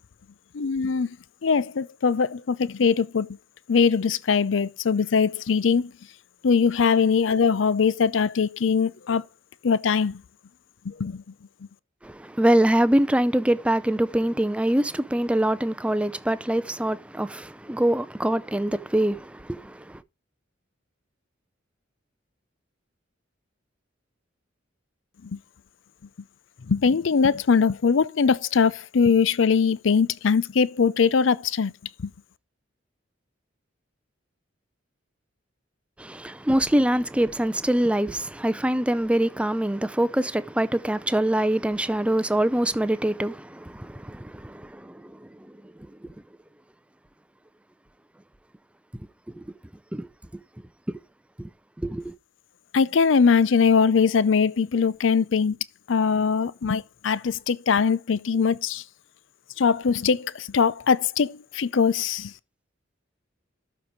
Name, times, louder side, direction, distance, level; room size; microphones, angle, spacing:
voice 1, 0.5-1.2 1.4-3.3 3.7-5.9 6.4-9.2 9.6-10.2 10.9-11.2 25.2-25.4 26.7-31.7 52.7-55.6 55.9-58.8 59.6-62.3, left 5 dB, 75° left, 0.5 m, -21 dB
voice 2, 12.0-20.0 36.0-45.1 49.4-49.5 49.9-50.1 51.4-51.5 51.8-52.1, right 1 dB, 5° right, 0.5 m, -24 dB
12.5 x 4.6 x 5.0 m
head